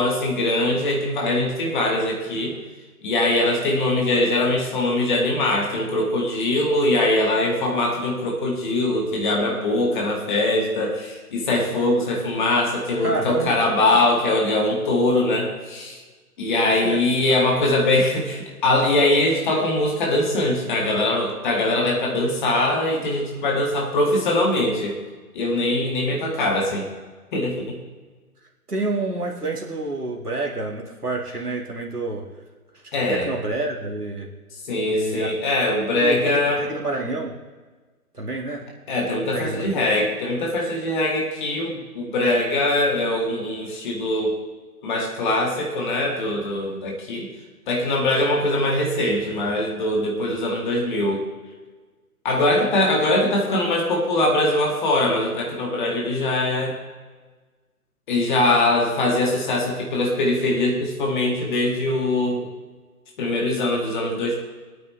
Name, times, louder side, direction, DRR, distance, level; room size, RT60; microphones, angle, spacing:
voice 1, 0.0-2.6 3.0-16.0 16.4-25.0 25.3-26.9 27.3-27.8 32.9-33.3 34.7-36.6 38.9-44.4 44.8-47.3 47.7-51.2 52.2-56.7 58.1-62.5 63.2-64.4, left 1 dB, 30° left, -1 dB, 2.0 m, -22 dB
voice 2, 13.0-13.6 16.8-17.6 28.7-32.3 33.1-34.3 34.9-35.3 36.0-37.4 38.2-38.7 39.3-39.7, right 2 dB, 85° right, 0 dB, 1.8 m, -28 dB
23.0 x 9.0 x 3.2 m, 1.3 s
figure-of-eight pair, 135°, 45 cm